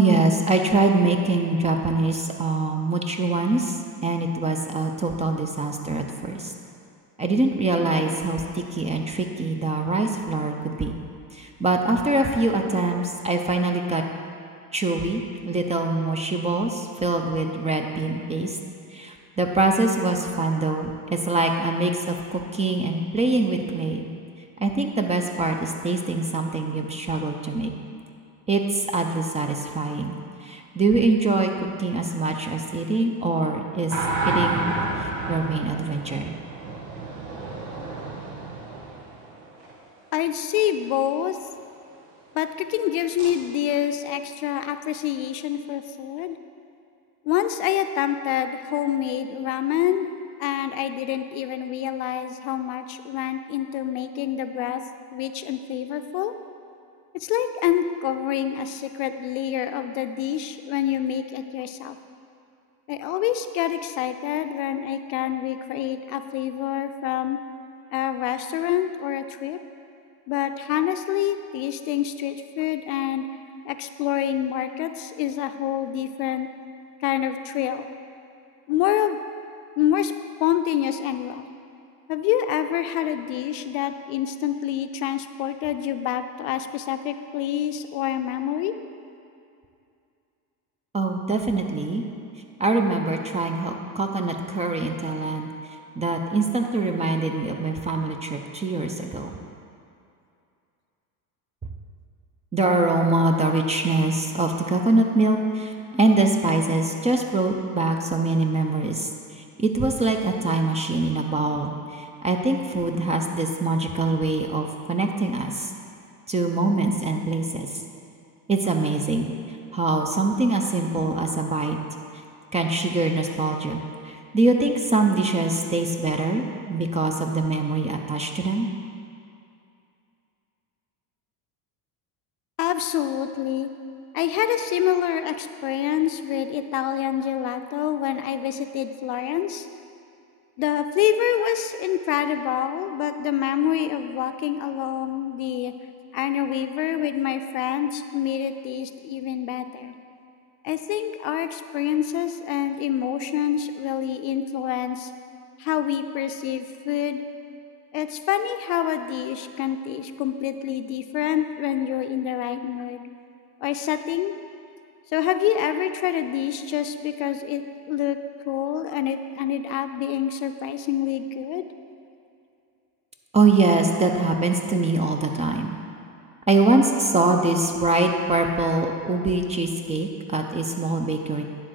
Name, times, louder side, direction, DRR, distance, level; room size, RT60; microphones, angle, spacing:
voice 1, 0.0-6.5 7.2-11.0 11.3-14.0 14.7-18.6 18.9-24.0 24.6-27.7 28.5-30.2 30.4-31.5 31.8-33.9 34.3-34.7 35.3-36.3 90.9-92.0 92.6-95.5 96.0-99.4 102.5-109.1 109.4-115.7 116.3-117.7 118.5-119.3 119.7-121.8 122.5-128.7 173.3-175.8 176.5-181.4, right 2 dB, 15° right, 4 dB, 0.5 m, -23 dB
sound 1, 33.9-39.7 43.2-43.4, right 3 dB, 90° right, 1.2 m, -30 dB
voice 2, 40.1-41.4 42.3-46.4 47.2-50.1 50.4-54.8 55.1-56.3 57.2-62.0 62.9-67.4 67.9-69.6 70.3-73.3 73.7-76.5 77.0-77.9 78.7-79.2 79.8-80.1 80.4-81.5 82.1-88.7 132.6-133.7 134.1-139.7 140.6-145.7 146.1-149.9 150.6-155.1 155.6-157.2 157.9-163.0 163.6-164.4 165.1-168.2 168.5-171.6, left 11 dB, 75° left, 9 dB, 0.6 m, -26 dB
9.9 x 3.8 x 6.3 m, 2.5 s
supercardioid pair, 100°, 46 cm